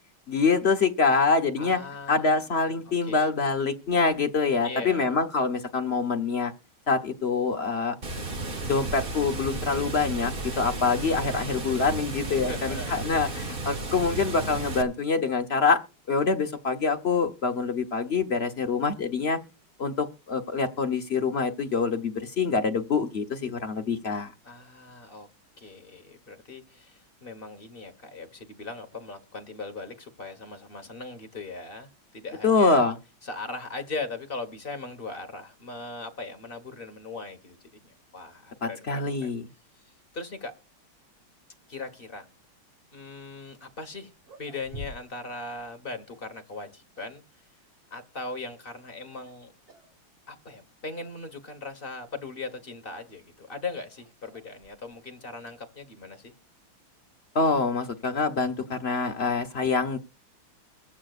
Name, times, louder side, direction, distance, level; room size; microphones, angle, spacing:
voice 1, 0.3-1.8 2.1-6.5 6.9-8.0 8.6-15.8 16.1-19.4 19.8-24.3 32.4-33.0 38.6-39.5 57.3-60.0, left 4 dB, 50° left, 0.7 m, -25 dB
voice 2, 1.6-2.5 3.0-3.3 4.6-5.2 12.5-13.0 24.4-25.3 25.6-32.8 33.2-37.6 38.1-39.3 40.1-40.5 41.7-42.3 42.9-44.1 44.4-47.2 47.9-49.5 50.3-56.3, left 3 dB, 30° left, 1.3 m, -39 dB
Water, 8.0-14.8, right 2 dB, 30° right, 1.3 m, -33 dB
sound 1, 43.7-43.8 44.2-45.3 45.6-45.7 46.5-47.3 49.1-49.3 49.7-50.0 50.3-50.4 51.1-51.2 53.0-55.1, left 1 dB, 65° right, 5.2 m, -47 dB
22.0 x 8.1 x 2.4 m
omnidirectional pair, 2.3 m